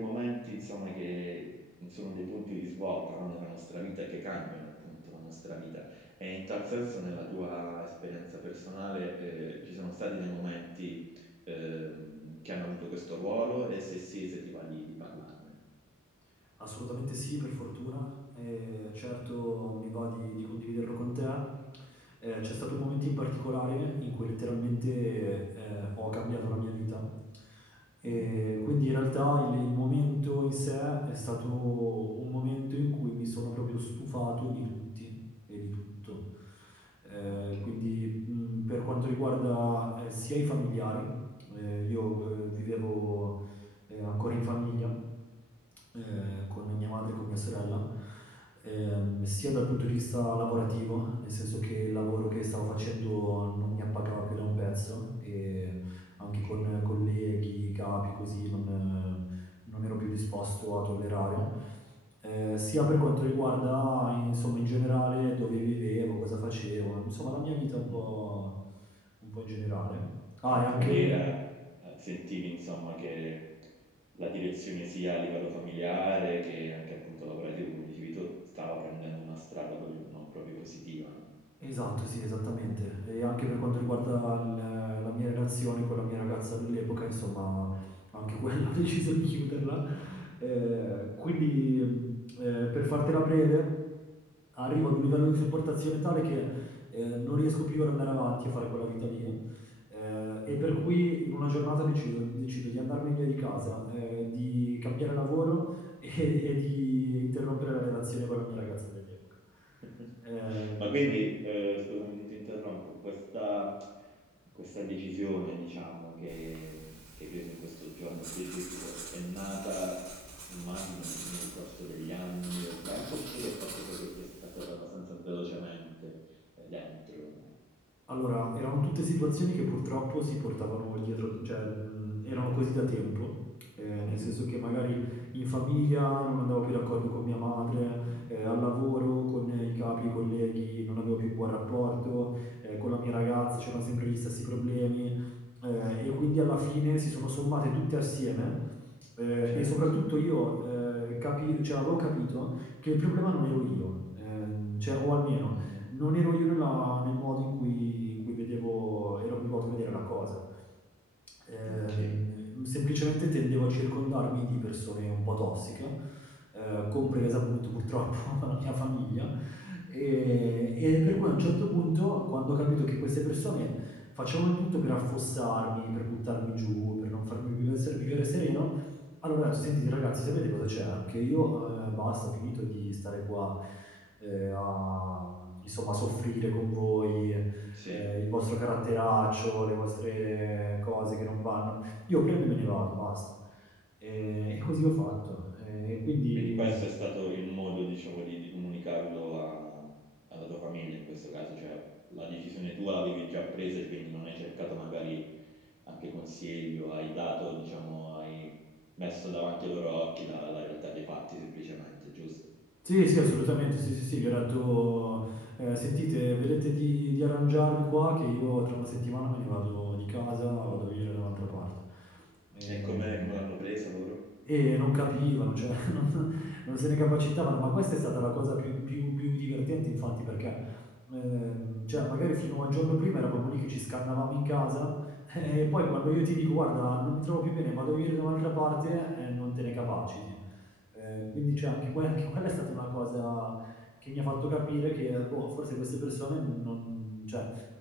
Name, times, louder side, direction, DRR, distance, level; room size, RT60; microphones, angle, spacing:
voice 1, 0.0-1.5 1.8-15.6 28.0-28.3 37.3-37.8 49.1-49.2 56.2-56.7 67.7-68.0 70.5-71.3 71.8-73.4 74.1-81.2 100.6-100.9 109.8-110.1 110.4-113.7 114.5-120.0 120.5-126.2 126.6-127.5 134.0-134.3 149.4-149.7 155.5-155.9 161.6-162.2 167.0-167.3 187.7-188.1 196.3-199.9 200.3-201.8 202.1-205.5 205.9-208.5 209.0-212.4 220.7-220.8 222.7-224.2 235.7-236.0, equal, 30° right, -3 dB, 0.5 m, -38 dB
voice 2, 16.6-21.4 22.2-27.0 27.5-27.6 28.0-35.1 35.5-35.7 36.0-36.2 36.6-41.1 41.5-43.3 43.9-44.9 45.9-59.2 59.7-61.8 62.2-68.5 69.2-70.0 70.4-71.1 81.6-93.7 94.5-99.3 99.9-105.6 106.0-109.2 110.2-110.8 128.1-133.3 133.8-145.3 145.6-148.5 149.2-160.4 161.5-178.7 179.2-193.2 194.0-196.7 212.8-222.2 222.5-223.3 224.5-230.8 231.1-234.9 235.3-240.4 240.9-243.5 244.1-247.6, equal, 10° left, -5 dB, 0.9 m, -31 dB
Writing, 116.3-124.7, right 3 dB, 75° right, 0.7 m, -46 dB
3.6 x 3.3 x 3.0 m, 1.2 s
head